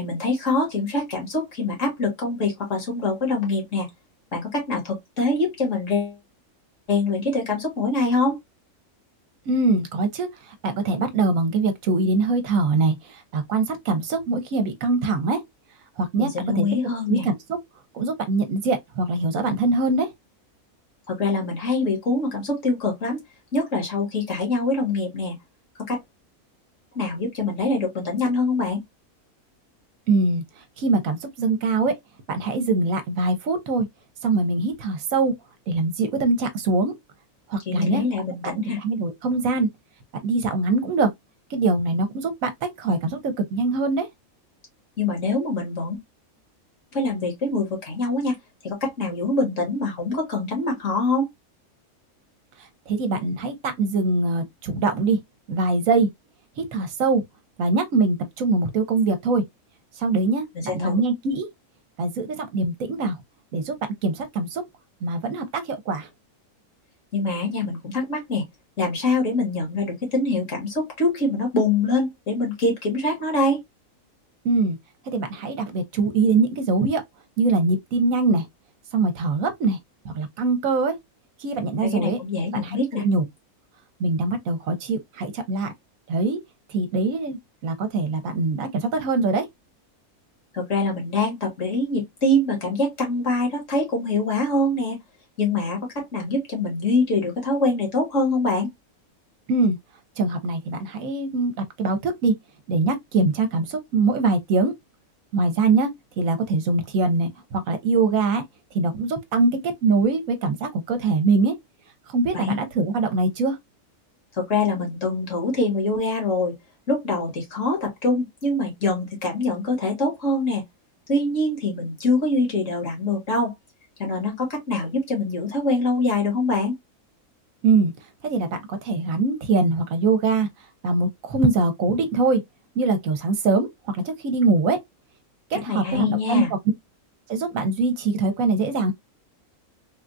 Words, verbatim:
Mình thấy khó kiểm soát cảm xúc khi mà áp lực công việc hoặc là xung đột với đồng nghiệp nè. Bạn có cách nào thực tế giúp cho mình rèn rèn luyện trí tuệ cảm xúc mỗi ngày không? Ừm, có chứ. Bạn có thể bắt đầu bằng cái việc chú ý đến hơi thở này và quan sát cảm xúc mỗi khi mà bị căng thẳng ấy. Hoặc Mình nhé, sẽ bạn có thể lưu viết ý nhật hơn ký nè. cảm xúc cũng giúp bạn nhận diện hoặc là hiểu rõ bản thân hơn đấy. Thật ra là mình hay bị cuốn vào cảm xúc tiêu cực lắm, nhất là sau khi cãi nhau với đồng nghiệp nè. Có cách nào giúp cho mình lấy lại được bình tĩnh nhanh hơn không bạn? Ừm, khi mà cảm xúc dâng cao ấy, bạn hãy dừng lại vài phút thôi, xong rồi mình hít thở sâu để làm dịu cái tâm trạng xuống. Hoặc Chỉ là để nhé, lấy lại bình bạn tĩnh hả? thay đổi không gian, bạn đi dạo ngắn cũng được. Cái điều này nó cũng giúp bạn tách khỏi cảm xúc tiêu cực nhanh hơn đấy. Nhưng mà nếu mà mình vẫn phải làm việc với người vừa cãi nhau á nha, thì có cách nào giữ bình tĩnh mà không có cần tránh mặt họ không? Thế thì bạn hãy tạm dừng, ờ, chủ động đi, vài giây, hít thở sâu và nhắc mình tập trung vào mục tiêu công việc thôi. Sau đấy nhá, Mình sẽ bạn lắng thử. nghe kỹ và giữ cái giọng điềm tĩnh vào để giúp bạn kiểm soát cảm xúc mà vẫn hợp tác hiệu quả. Nhưng mà á nha, mình cũng thắc mắc nè, làm sao để mình nhận ra được cái tín hiệu cảm xúc trước khi mà nó bùng lên để mình kịp kiểm soát nó đây? Ừm, thế thì bạn hãy đặc biệt chú ý đến những cái dấu hiệu như là nhịp tim nhanh này, xong rồi thở gấp này, hoặc là căng cơ ấy. Khi bạn nhận ra Mấy cái rồi này ấy, cũng dễ bạn nhận hãy biết tự nè. nhủ, mình đang bắt đầu khó chịu, hãy chậm lại. Đấy, thì đấy là có thể là bạn đã kiểm soát tốt hơn rồi đấy. Thực ra là mình đang tập để ý nhịp tim và cảm giác căng vai đó, thấy cũng hiệu quả hơn nè. Nhưng mà có cách nào giúp cho mình duy trì được cái thói quen này tốt hơn không bạn? Ừm, trường hợp này thì bạn hãy, đặt cái báo thức đi để nhắc kiểm tra cảm xúc mỗi vài tiếng. Ngoài ra nhá, thì là có thể dùng thiền này, hoặc là yoga ấy, thì nó cũng giúp tăng cái kết nối với cảm giác của cơ thể mình ấy. Không biết là bạn Vậy đã thử cái hoạt động này chưa? thực ra là mình từng thử thiền và yoga rồi. Lúc đầu thì khó tập trung, nhưng mà dần thì cảm nhận cơ thể tốt hơn nè. Tuy nhiên thì mình chưa có duy trì đều đặn được đâu. Cho nên nó có cách nào giúp cho mình giữ thói quen lâu dài được không bạn? Ừm, thế thì là bạn có thể gắn thiền hoặc là yoga vào một khung giờ cố định thôi, như là, kiểu, sáng sớm hoặc là trước khi đi ngủ ấy. Kết Cách này hợp với hoạt hay động quen nha. thuộc sẽ giúp bạn duy trì thói quen này dễ dàng.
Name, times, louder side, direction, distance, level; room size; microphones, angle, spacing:
voice 1, 0.0-3.9 4.3-6.2 6.9-8.4 16.2-17.2 21.1-23.2 23.5-25.3 25.9-26.0 26.9-28.8 37.7-38.8 45.0-46.0 46.9-48.4 48.6-51.3 60.6-61.0 67.1-68.4 68.8-73.6 81.8-83.0 90.5-95.0 95.4-98.7 112.3-112.5 114.4-116.5 116.9-120.6 121.1-123.5 124.0-126.8 135.7-136.5, left 2 dB, 60° left, 1.7 m, -24 dB
voice 2, 9.5-15.4 16.0-16.7 17.1-17.6 17.9-20.1 30.1-30.4 30.8-31.9 32.3-33.9 34.2-35.3 35.7-36.9 37.5-38.0 38.8-39.7 40.2-41.1 41.5-44.1 52.9-55.2 55.5-56.1 56.6-57.2 57.6-59.4 60.0-61.5 62.0-63.2 63.5-63.7 64.0-64.6 65.0-66.1 74.4-74.8 75.1-77.0 77.4-78.5 78.9-79.8 80.0-81.0 81.4-82.2 82.5-83.2 84.0-85.7 86.1-86.4 86.7-87.4 87.6-89.4 99.5-99.8 100.2-101.5 101.8-102.3 102.7-104.7 105.3-105.9 106.2-108.4 108.7-111.5 112.1-113.6 127.6-127.9 128.2-130.5 130.8-132.4 132.8-133.7 133.9-134.8 135.5-136.4 137.3-138.9, right 3 dB, 70° right, 1.1 m, -23 dB
3.5 x 2.3 x 2.5 m
omnidirectional pair, 1.6 m